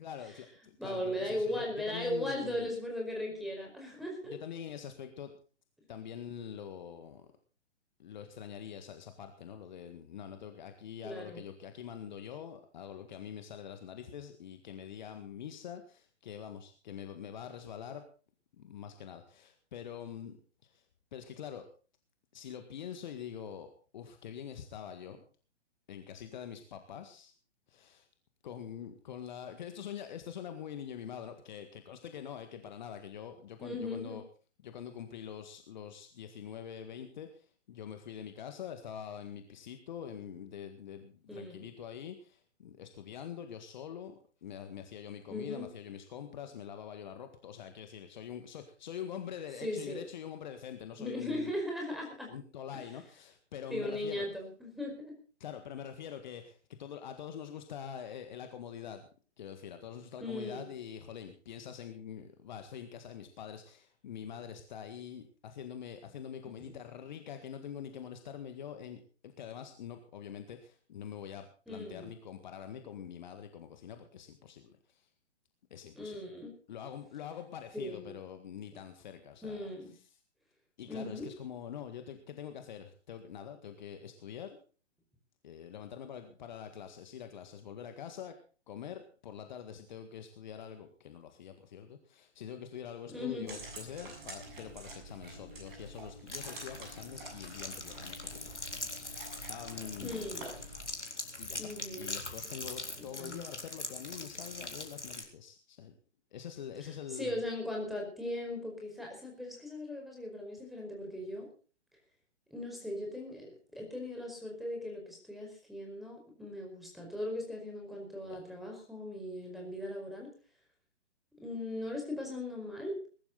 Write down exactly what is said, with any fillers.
Claro, cl- Vamos, claro, me da sí, sí. igual, Yo me da igual todo el también, esfuerzo que requiera. yo también en ese aspecto también lo, lo extrañaría esa, esa parte, ¿no? Lo de, no, no tengo que, aquí hago lo que Claro, yo, que aquí mando yo, hago lo que a mí me sale de las narices y que me diga misa, que vamos, que me, me va a resbalar más que nada. Pero, mm, pero es que claro, si lo pienso y digo, uff, qué bien estaba yo en casita de mis papás. Con, con la... Que esto suena, esto suena muy niño mimado, ¿no? Que, que conste que no, eh, que para nada, que yo, yo, cuando, yo, ujú, cuando, yo cuando cumplí los, los diecinueve veinte yo me fui de mi casa, estaba en mi pisito, en- de, de- mm, tranquilito ahí, estudiando, yo solo, me, me hacía yo mi comida, me hacía ujú. yo mis compras, me lavaba yo la ropa, o sea, quiero decir, soy un, soy, soy un hombre de Sí, hecho y derecho y sí. un hombre decente, no soy un, un tolai, ¿no? Pero Sí, me un refiero, niñato. claro, pero me refiero que, que todo, a todos nos gusta eh, la comodidad. Quiero decir, a todos nos gusta la comodidad Mm, y, jolín, piensas en, va, estoy en casa de mis padres, mi madre está ahí haciéndome, haciéndome comidita rica que no tengo ni que molestarme yo en, que además, no, obviamente, no me voy a plantear ni mm, compararme con mi madre como cocina porque es imposible. Es imposible. mm. Lo hago, lo hago parecido, Sí. pero ni tan cerca, o sea. Mm, Y claro, es que es ujú. como, no, yo te- ¿qué tengo que hacer? Tengo, nada, tengo que estudiar, eh, levantarme para, para la clases, ir a clases, volver a casa, comer, por la tarde si tengo que estudiar algo, que no lo hacía, por cierto, si tengo que estudiar algo, estudio, Ujú. que sea, pa- pero para los exámenes solo. Yo hacía solo, estu- yo solo estudiaba para exámenes y el día anterior, no me podía. Am, Mm, y ya está. Y ujú. después tengo todo el día para hacer lo que a mí me salga de las narices. O sea, ese es el... Ese es Sí, o sea, el... en cuanto a tiempo, quizás, pero es que sabes lo que pasa, que para mí es diferente porque yo, no sé, yo ten- he tenido la suerte de que lo que estoy haciendo me gusta. Todo lo que estoy haciendo en cuanto a Ya. trabajo, mi, la vida laboral, mm, no lo estoy pasando mal,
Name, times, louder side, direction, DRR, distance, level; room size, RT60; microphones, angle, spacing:
voice 1, 0.0-2.7 4.2-5.3 5.9-7.3 8.0-18.0 18.5-20.4 20.6-20.9 21.1-21.7 22.3-25.2 25.9-27.3 27.7-28.1 28.4-34.2 34.6-51.5 52.3-54.2 55.4-59.1 59.4-75.1 75.7-76.2 76.7-79.7 80.0-80.2 80.8-84.6 85.4-88.4 88.7-98.5 98.9-99.2 99.5-100.3 101.4-106.0 106.3-107.4 118.2-118.4, left 8 dB, 40° left, 7 dB, 1.8 m, -45 dB
voice 2, 0.8-4.3 11.0-11.4 33.6-34.2 41.3-41.7 45.3-45.7 49.6-50.0 51.0-52.3 52.7-52.8 53.7-55.1 60.2-60.7 71.7-72.1 76.0-76.5 77.7-78.1 79.4-79.9 80.9-81.3 93.1-93.6 100.0-100.5 101.5-102.1 103.0-103.4 106.8-111.5 112.5-120.3 121.4-123.1, left 1 dB, ahead, 0 dB, 4.9 m, -38 dB
sound 1, 93.5-100.9, right 1 dB, 45° right, 7.7 m, -48 dB
sound 2, 96.3-105.2, left 2 dB, 80° left, 3.8 m, -42 dB
20.5 x 12.5 x 4.0 m, 0.39 s
figure-of-eight pair, 125°, 34 cm